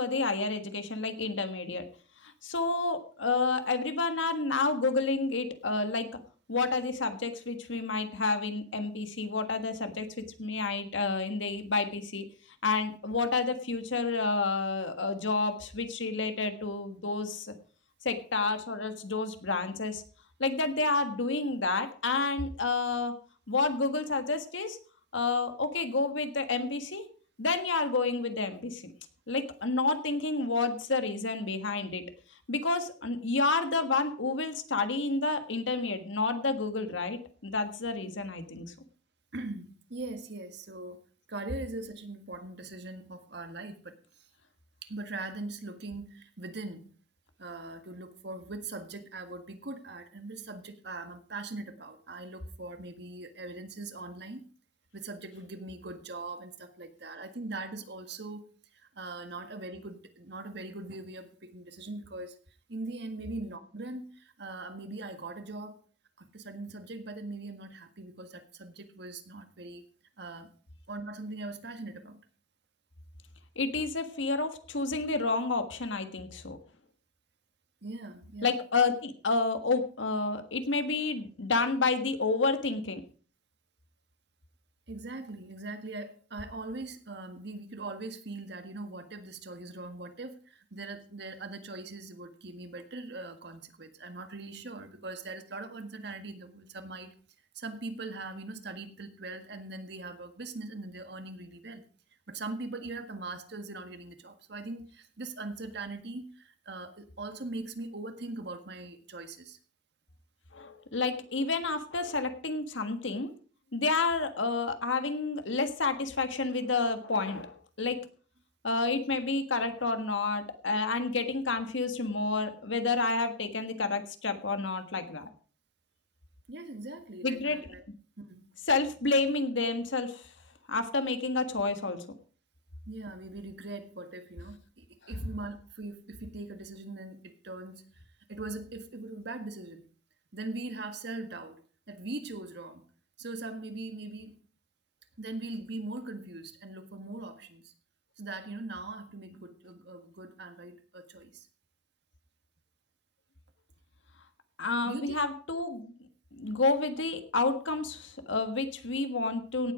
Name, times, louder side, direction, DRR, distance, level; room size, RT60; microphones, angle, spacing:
voice 1, 0.0-1.8 2.2-6.1 6.5-12.2 12.6-17.5 18.0-20.0 20.4-23.1 23.5-24.8 25.1-27.0 27.4-28.8 29.3-32.0 32.5-38.7 73.5-76.6 78.4-83.0 110.5-113.3 113.7-118.0 118.6-125.3 127.2-127.6 128.7-130.2 130.7-132.0 154.6-155.9 156.4-159.7, left 3 dB, 85° left, 8 dB, 1.6 m, -30 dB
voice 2, 39.3-41.0 41.3-44.0 44.8-46.9 47.4-54.4 54.9-58.5 58.9-62.4 62.7-65.8 66.2-69.8 70.2-70.5 70.9-72.2 77.8-78.6 84.9-97.1 97.5-101.8 102.3-109.6 126.5-127.8 128.2-128.5 132.9-137.9 138.3-139.9 140.3-141.6 141.9-142.8 143.2-144.4 145.2-147.7 148.2-151.5 154.8-155.2, right 2 dB, 60° right, 8 dB, 1.7 m, -41 dB
17.0 x 8.0 x 5.0 m, 0.41 s
head